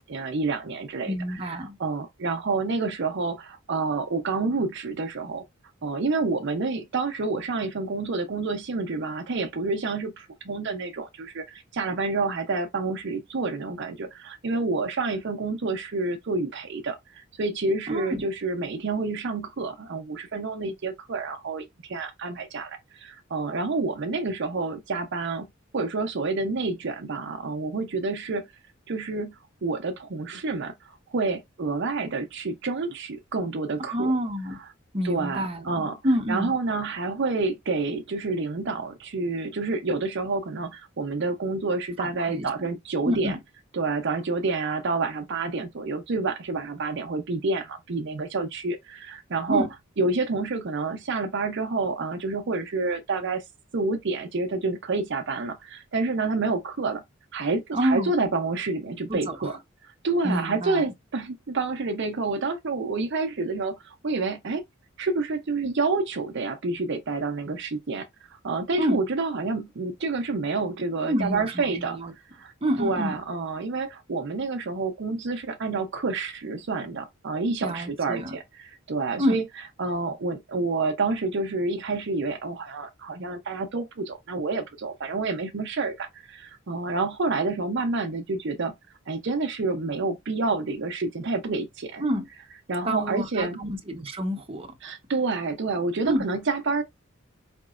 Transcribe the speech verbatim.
嗯一两年之类的。明白。嗯，然后那个时候，呃，我刚入职的时候，呃，因为我们那当时我上一份工作的工作性质吧，它也不是像是普通的那种，就是下了班之后还在办公室里坐着那种感觉。因为我上一份工作是做语培的，所以其实是嗯。就是每一天会去上课，呃五十分钟的一节课，然后一天安排下来。嗯，然后我们那个时候加班，或者说所谓的内卷吧，呃，我会觉得是就是我的同事们会额外地去争取更多的课。哦，对，明白了，嗯，嗯嗯。然后呢，还会给就是领导去就是有的时候可能我们的工作是大反馈一下，概早晨九点，嗯嗯。对，早上九点啊到晚上八点左右，最晚是晚上八点会闭店嘛，闭那个校区。然后嗯。有一些同事可能下了班儿之后，啊，就是或者是大概四五点，其实他就可以下班了，但是呢，他没有课了，还还哦。坐在办公室里面去不走，备课。对，还坐在明白。办办公室里备课，我当时我一开始的时候，我以为，诶，是不是就是要求的呀，必须得待到那个时间。呃，但是嗯。我知道好像，嗯，这个是没有这个并加班儿没有什么费的。这个要求，嗯对，嗯嗯。嗯，因为我们那个时候工资是按照课时算的，啊，一小时多少了解，钱。对，所嗯。以，呃，我我当时就是一开始以为，哦，好像好像大家都不走，那我也不走，反正我也没什么事儿干。嗯，然后后来的时候慢慢地就觉得，哎，真的是没有必要的一个事情，他也不给钱。嗯，然后耽误而且还耽误自己的生活。对，对，我觉得可嗯。能加班儿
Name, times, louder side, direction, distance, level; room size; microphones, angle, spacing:
voice 1, 0.1-1.1 1.4-1.5 1.8-5.4 5.8-25.5 25.7-28.5 28.9-34.1 35.0-36.0 36.3-43.4 43.7-49.7 50.0-53.4 53.7-57.0 57.3-59.5 59.8-64.6 65.0-72.0 72.3-72.5 72.8-79.4 79.8-88.7 89.1-92.0 92.7-93.6 94.8-96.8, right 3 dB, 60° right, 0.6 m, -28 dB
voice 2, 1.1-1.8 17.9-18.3 33.9-34.6 34.9-36.5 42.0-42.5 43.0-43.4 49.5-49.7 57.7-58.1 59.1-59.6 60.2-60.9 68.8-69.0 71.0-72.1 72.6-73.2 77.6-78.4 79.2-79.4 92.0-92.2 92.8-94.7 96.0-96.3, equal, 30° right, 0.9 m, -28 dB
5.1 x 3.0 x 2.4 m
head